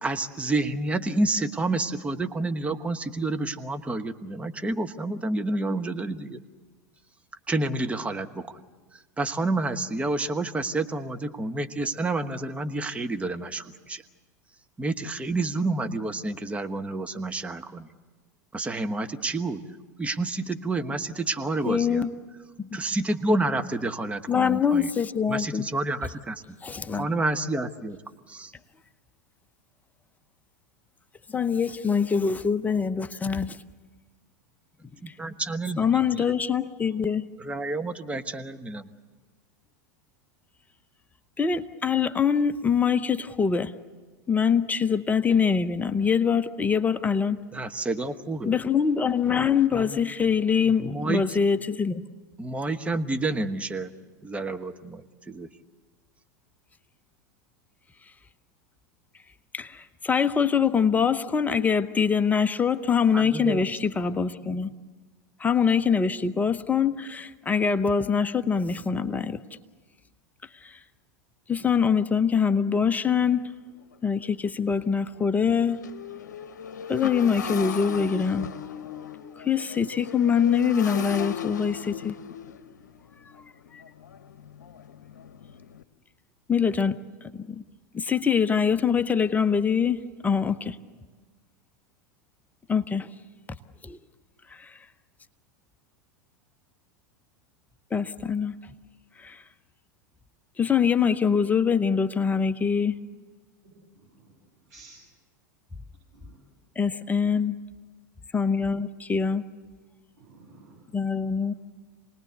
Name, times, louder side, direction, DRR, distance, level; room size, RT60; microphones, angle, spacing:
voice 1, 0.0-6.4 7.5-8.6 8.9-14.0 14.8-17.9 18.5-19.6 20.0-22.1 22.7-24.9 25.3-26.4 26.9-28.0 28.3-28.5 35.0-35.9 36.1-36.2 37.4-38.9 47.5-48.6 49.3-49.4 49.7-50.0 50.8-51.4 52.4-53.9 54.2-55.5 63.1-63.7, right 2 dB, 15° right, 7 dB, 1.2 m, -29 dB
voice 2, 21.7-22.1 22.6-22.8 24.3-25.7 26.6-27.1 31.3-33.6 35.8-37.3 41.4-43.7 44.3-47.4 48.4-52.0 59.5-64.7 65.4-69.4 70.6-70.8 71.5-73.5 74.0-75.8 76.9-78.5 79.4-82.1 83.7-83.8 86.5-87.0 87.3-87.6 87.9-90.8 92.7-93.1 93.8-94.0 94.5-94.8 97.9-98.5 99.2-99.4 100.6-103.0 106.8-107.6 108.3-109.4 110.9-111.5, left 6 dB, 15° left, 11 dB, 0.8 m, -24 dB
Motorcycle, 73.2-73.3 73.8-73.9 74.2-85.8, left 8 dB, 75° left, 0.9 m, -38 dB
voice 3, 103.6-104.3 104.7-105.0 106.1-106.4 108.5-108.7 110.2-111.0, right 3 dB, 65° right, -4 dB, 7.5 m, -53 dB
27.5 x 19.5 x 8.1 m, 1.4 s
figure-of-eight pair, 85°, 10 cm